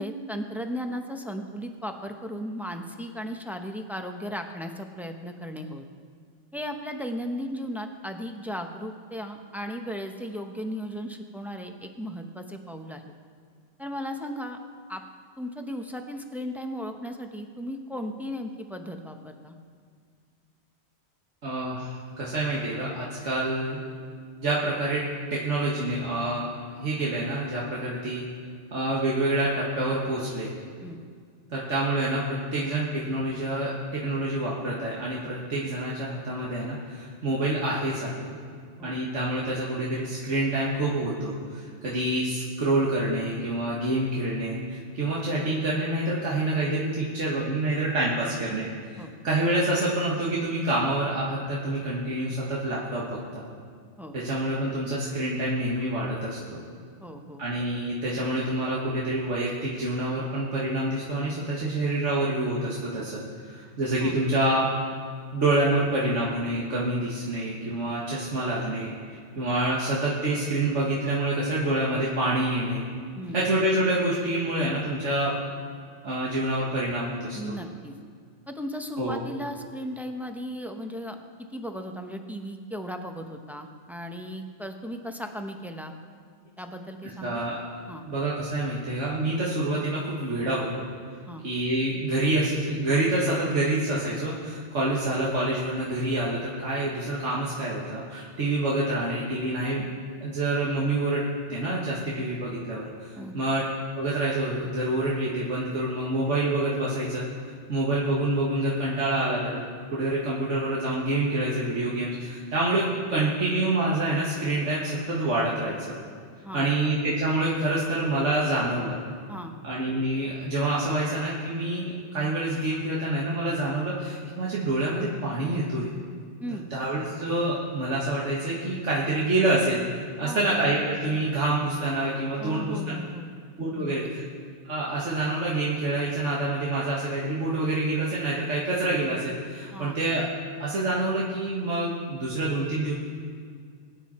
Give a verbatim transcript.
हे तंत्रज्ञानाचा संतुलित वापर करून मानसिक आणि शारीरिक आरोग्य राखण्याचा प्रयत्न करणे होय. हे आपल्या दैनंदिन जीवनात अधिक जागरूकता आणि वेळेचे योग्य नियोजन शिकवणारे एक महत्त्वाचे पाऊल आहे. तर मला सांगा, आप तुमच्या दिवसातील स्क्रीन टाईम ओळखण्यासाठी तुम्ही कोणती नेमकी पद्धत वापरता? अ, कसं आहे माहिती आहे का, आजकाल ज्या प्रकारे टेक्नॉलॉजीने अ, हे केलंय ना, ज्या प्रकारे ती अ, वेगवेगळ्या टप्प्यावर पोहोचले, हं, तर त्यामुळे आहे ना, प्रत्येकजण टेक्नॉलॉजी टेक्नॉलॉजी वापरत आहे आणि प्रत्येक जणाच्या हातामध्ये आहे ना, मोबाईल आहेच आहे. हो, आणि त्यामुळे त्याचा कुठेतरी स्क्रीन टाईम खूप होतो. कधी स्क्रोल करणे किंवा गेम खेळणे किंवा चॅटिंग करणे, नाहीतर काही ना काहीतरी पिक्चर बघणे, नाहीतर टाईमपास करणे. हो, काही वेळेस असं पण होतं, की तुम्ही कामावर आहात, तर तुम्ही कंटिन्यू सतत लॅपटॉप बघता. हो, त्याच्यामुळे पण तुमचा स्क्रीन टाईम नेहमी वाढत असतो हो, हो, आणि त्याच्यामुळे तुम्हाला कुठेतरी वैयक्तिक जीवनावर पण परिणाम दिसतो आणि स्वतःच्या शरीरावरही होत असतो तसं. जसं की हो, तुमच्या डोळ्यांवर परिणाम होणे, कमी दिसणे किंवा चष्मा लागणे किंवा सतत ते स्क्रीन बघितल्यामुळे कसं डोळ्यामध्ये पाणी येणे. हं, ह्या छोट्या-छोट्या गोष्टींमुळे आहे ना तुमच्या अ, जीवनावर परिणाम होत असतो. नक्कीच. मग तुमचा हो. सुरुवातीला स्क्रीन टाईम आधी म्हणजे किती बघत होता? म्हणजे टीव्ही केवढा बघत होता? आणि क तुम्ही कसा कमी केला? त्याबद्दल काही सांगाल? आता हां, बघा कसं आहे माहिती आहे का, मी तर सुरुवातीला खूप वेडा होतो, हां, की घरी असायचो, घरी तर सतत घरीच असायचो. कॉलेज झालं, कॉलेजवरनं घरी आलं तर काय दुसरं कामच काय होतं? टीव्ही बघत राहणे. टीव्ही नाही, जर मम्मी ओरडते ना जास्ती टीव्ही बघितल्यावर, हं, मग बघत राहायचं. जर ओरडली ते बंद करून मग मोबाईल बघत बसायचं. मोबाईल बघून, बघून जर कंटाळा आला तर कुठेतरी कॉम्प्युटरवर जाऊन गेम खेळायचं, व्हिडिओ गेम्स. त्यामुळे कंटिन्यू माझा आहे ना स्क्रीन टाईम सतत वाढत राहायचा. हां, आणि त्याच्यामुळे खरंच तर मला जाणवलं हां, आणि मी जेव्हा असं व्हायचं ना, की मी काही वेळेस गेम खेळताना आहे ना, मला जाणवलं, की माझ्या डोळ्यामध्ये पाणी येतोय. तर हं, त्यावेळेस अ, मला असं वाटायचं, की काहीतरी केलं असेल. असतं ना, हां, काही वेळेस तुम्ही घाम पुसताना किंवा हो, तोंड हो, पुसताना हो, हो. बोट वगैरे होतं. अ, असं जाणवलं गेम खेळायच्या नादामध्ये माझं असं काहीतरी बोट वगैरे गेलं असेल, नाहीतर काही कचरा गेला असेल. पण हां, ते असं जाणवलं, की मग दुसऱ्या दोन तीन दिवस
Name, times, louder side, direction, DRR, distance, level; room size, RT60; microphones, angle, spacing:
voice 1, 0.0-5.9 6.5-13.1 13.8-14.6 14.9-15.0 15.4-19.5 30.8-31.0 38.8-39.0 49.0-49.1 54.0-54.1 57.0-57.4 64.0-64.2 73.2-73.4 77.3-78.0 78.5-81.2 81.5-85.9 86.6-87.4 87.9-88.0 91.3-91.4 103.1-103.3 116.4-116.7 119.3-119.5 126.4-126.6 130.2-130.5 132.4-133.3 133.8-134.1 139.7-140.0, equal, ahead, 4 dB, 0.8 m, -36 dB
voice 2, 21.4-23.8 24.4-25.0 25.3-26.5 26.8-28.2 28.7-30.5 31.5-38.4 38.8-53.5 54.1-56.6 57.4-64.7 65.3-68.9 69.4-72.9 73.3-75.3 76.0-77.4 79.0-79.2 87.2-87.6 88.1-90.9 91.4-99.9 100.2-101.2 101.5-103.6 104.0-107.3 107.7-109.6 109.9-116.0 116.5-119.0 119.6-125.9 126.7-129.8 130.2-133.0 133.6-134.2 134.7-140.3 140.6-142.9, right 1 dB, 90° right, -6 dB, 2.1 m, -27 dB
22.0 x 9.1 x 4.3 m, 2.1 s
omnidirectional pair, 1.2 m